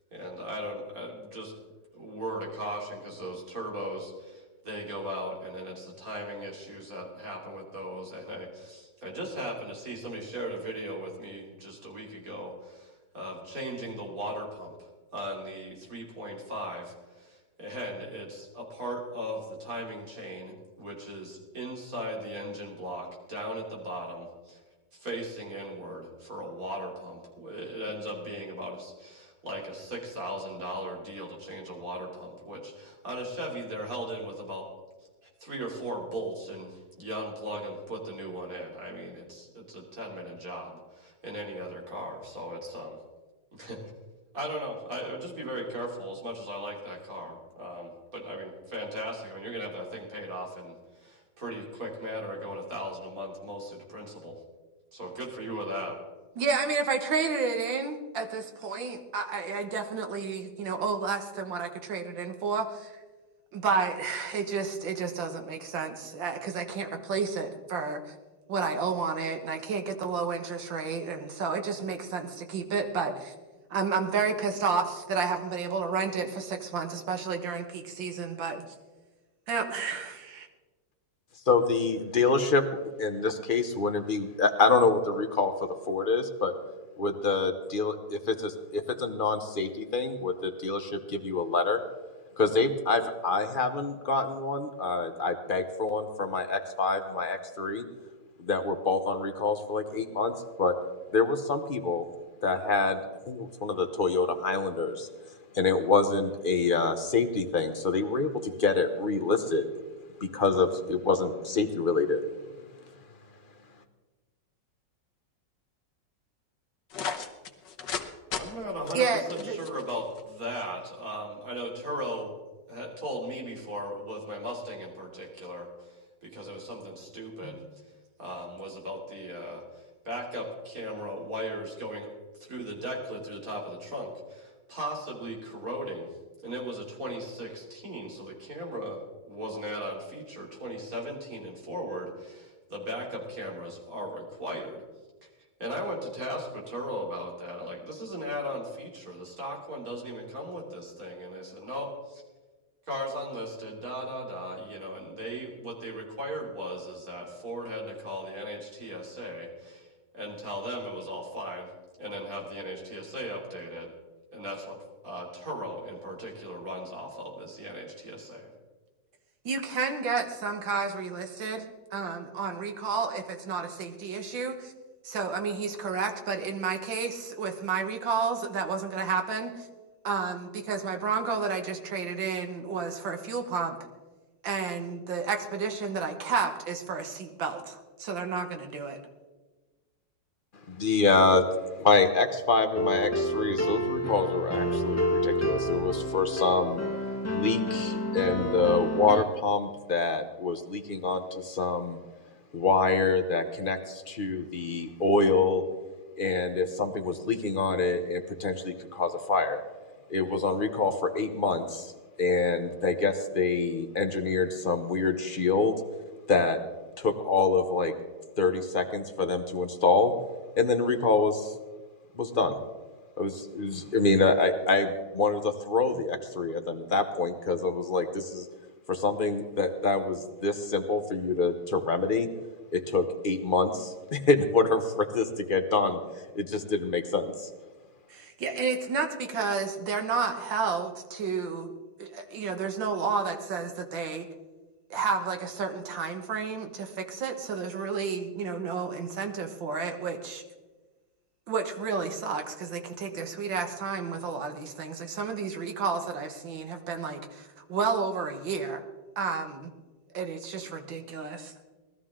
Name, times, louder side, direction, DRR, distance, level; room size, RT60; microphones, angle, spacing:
voice 1, 0.1-1.5 1.9-24.6 24.9-34.7 35.2-43.0 43.5-43.9 44.3-54.4 54.9-56.0 118.3-122.3 122.7-127.6 128.2-132.1 132.4-136.1 136.4-144.8 145.2-145.3 145.6-152.2 152.9-161.7 162.0-163.9 164.3-164.8 165.0-168.5, equal, 50° right, -2 dB, 3.5 m, -37 dB
voice 2, 56.4-62.9 63.5-68.1 68.5-73.3 73.7-78.6 79.5-80.5 118.9-119.6 127.4-127.5 169.5-174.7 175.0-179.7 180.0-183.8 184.4-189.0 238.1-241.7 242.0-244.3 244.9-250.4 251.5-258.8 259.2-259.7 260.1-261.5, right 5 dB, 90° right, 6 dB, 2.0 m, -31 dB
voice 3, 81.5-82.6 83.0-86.5 87.0-91.8 92.4-97.8 98.4-100.7 101.1-102.0 102.4-103.0 103.3-105.1 105.5-109.7 110.2-112.2 190.7-196.8 197.3-202.0 202.5-205.6 206.2-209.6 210.1-211.9 212.2-215.7 216.3-216.6 217.0-217.9 218.4-220.1 220.6-221.5 222.1-222.6 223.2-228.5 228.9-232.3 232.7-236.0 236.3-237.5, left 4 dB, 40° left, 7 dB, 0.8 m, -26 dB
sound 1, 116.9-118.1 118.3-118.4 118.9-120.2, left 6 dB, 70° left, 1.7 m, -34 dB
sound 2, 192.8-199.2, equal, 10° left, 1.1 m, -29 dB
19.5 x 13.0 x 3.7 m, 1.3 s
omnidirectional pair, 2.0 m